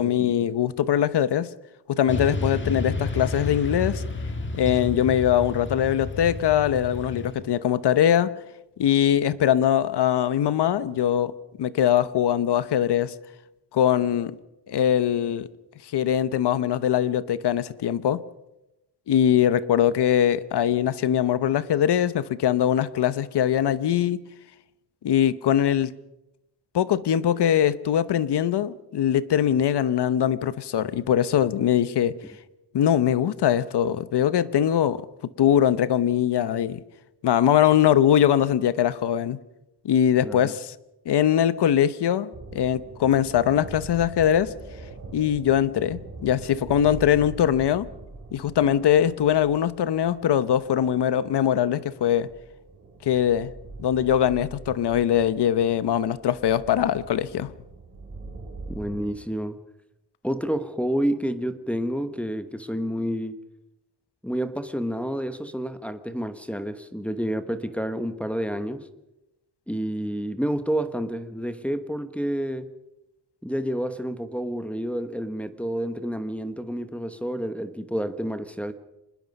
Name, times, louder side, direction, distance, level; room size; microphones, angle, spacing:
voice 1, 0.0-1.5 1.9-4.0 4.5-8.3 8.8-11.3 11.6-13.1 13.7-14.4 14.7-15.5 15.9-18.2 19.1-24.2 25.0-25.9 26.7-32.1 32.7-35.0 35.4-36.8 37.2-39.4 39.8-40.7 41.1-44.5 45.1-47.9 48.3-52.3 53.0-53.5 53.8-57.5, left 10 dB, 90° left, 1.0 m, -22 dB
Motorcycle / Traffic noise roadway noise, 2.1-7.4, left 2 dB, 30° left, 1.8 m, -31 dB
voice 2, 40.2-40.5 58.7-59.6 60.2-63.4 64.2-68.9 69.7-72.7 73.4-78.7, equal, 5° left, 1.1 m, -29 dB
sound 1, 42.3-59.1, right 3 dB, 40° right, 5.2 m, -43 dB
25.5 x 20.5 x 5.4 m
wide cardioid pair, 145°, 39 cm